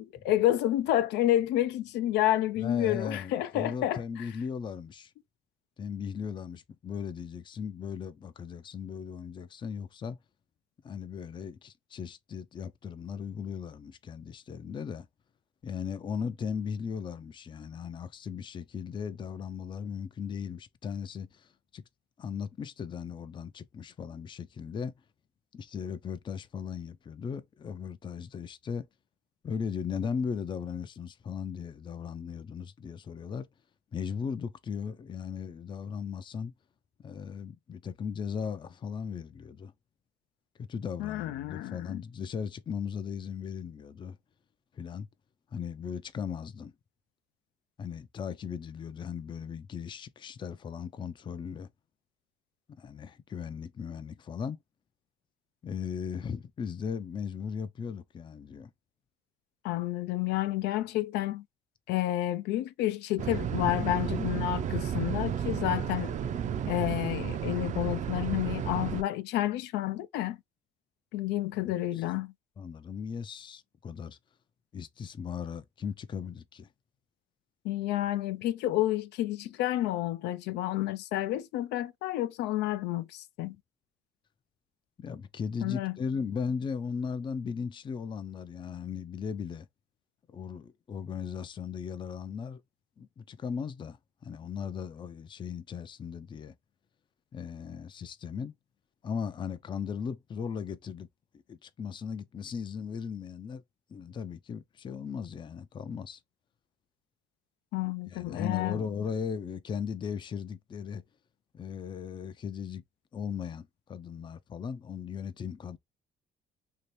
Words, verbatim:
Egosunu tatmin etmek için yani He, bilmiyorum. orada tembihliyorlarmış. Tembihliyorlarmış. Böyle diyeceksin, böyle bakacaksın, böyle oynayacaksın. Yoksa hani böyle iki çeşitli yaptırımlar uyguluyorlarmış kendi işlerinde de. Yani onu tembihliyorlarmış yani. Hani aksi bir şekilde davranmaları mümkün değilmiş. Bir tanesi çık anlatmıştı da hani oradan çıkmış falan bir şekilde. İşte röportaj falan yapıyordu. Röportajda işte öyle diyor. Neden böyle davranıyorsunuz falan diye davranıyordunuz diye soruyorlar. Mecburduk diyor. Yani davranmazsan e, bir takım ceza falan veriliyordu. Kötü davranılıyorduk falan. Hmm. Dışarı çıkmamıza da izin verilmiyordu filan. Hani böyle çıkamazdın. Hani takip ediliyordu. Hani böyle bir giriş çıkışlar falan kontrollü. Yani güvenlik müvenlik falan. Ee, biz de mecbur yapıyorduk yani diyor. Anladım. Yani gerçekten eee, büyük bir çete var bence bunun arkasında ki zaten eee eli doladılar hani aldılar. İçeride şu an değil mi? Bildiğim kadarıyla. Sanırım yes, bu kadar istismara kim çıkabilir ki? Yani peki o kedicikler ne oldu acaba? Onları serbest mi bıraktılar yoksa onlar da mı hapiste? Ya bir Onları. kediciklerin bence onlardan bilinçli olanlar yani bile bile or organizasyonda yer alanlar bu çıkamaz da hani onlar da o şeyin içerisinde diye eee, sistemin ama hani kandırılıp zorla getirilip çıkmasına gitmesine izin verilmeyenler tabii ki şey olmaz yani kalmaz. Yani Anladım. hani or Eee, oraya kendi devşirdikleri eee kedicik olmayan kadınlar falan, onun yönetim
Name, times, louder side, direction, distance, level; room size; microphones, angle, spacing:
voice 1, 0.0-4.3 41.0-42.0 59.6-61.4 61.9-66.1 66.7-70.4 71.1-72.3 77.6-83.6 85.6-86.0 107.7-108.8, left 14 dB, 85° left, 0.4 m, -30 dB
voice 2, 2.6-5.1 5.8-10.2 10.8-15.1 15.6-21.8 22.2-24.9 25.5-28.9 29.4-33.5 33.9-36.5 37.0-39.7 40.6-44.2 44.7-45.1 45.5-46.7 47.8-51.7 52.7-54.6 55.6-58.7 71.9-72.0 72.6-74.2 74.7-76.7 85.0-89.7 90.3-92.6 93.0-94.0 94.2-96.5 97.3-98.5 99.0-101.1 101.5-103.6 103.9-106.2 108.1-111.0 111.5-112.8 113.1-115.8, left 6 dB, 30° left, 0.4 m, -37 dB
sound 1, 63.2-69.0, right 8 dB, 45° right, 0.5 m, -32 dB
2.9 x 2.8 x 3.1 m
cardioid pair, 110°, 17 cm